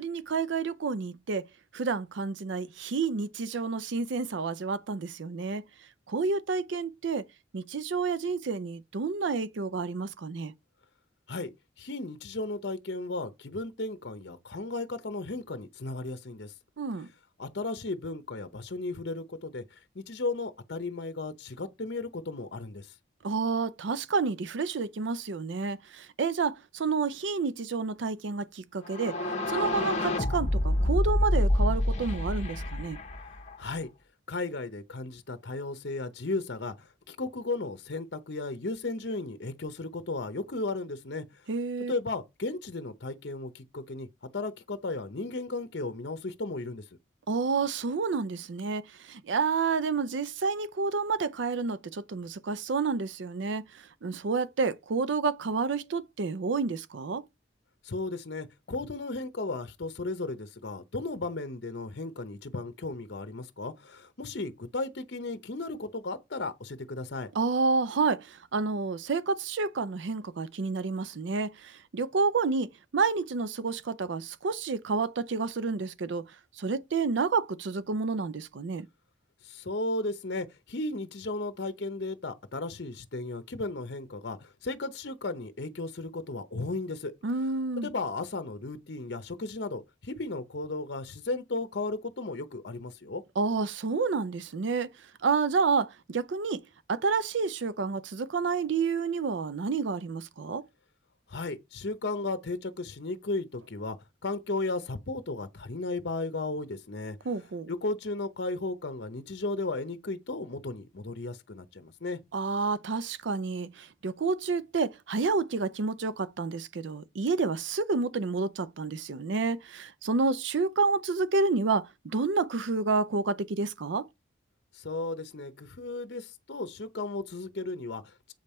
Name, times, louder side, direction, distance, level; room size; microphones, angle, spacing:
voice 1, 0.0-1.5 1.7-5.6 6.1-7.3 7.5-10.5 16.8-17.1 23.2-29.2 29.5-33.0 41.5-41.9 47.3-57.2 67.3-76.3 76.6-78.9 87.2-87.9 93.4-94.9 95.2-96.6 96.9-100.6 107.3-107.7 112.3-124.1, right 4 dB, 70° right, 0.5 m, -29 dB
voice 2, 11.8-16.5 17.4-19.6 19.9-22.9 33.6-33.9 34.3-41.4 41.9-44.1 44.3-46.8 57.8-67.3 79.4-87.1 87.8-93.2 101.3-104.0 104.2-107.2 107.7-112.2 124.7-128.3, left 2 dB, 60° left, 0.8 m, -35 dB
sound 1, 28.8-33.7, left 1 dB, 35° left, 1.0 m, -27 dB
7.8 x 5.3 x 4.3 m
head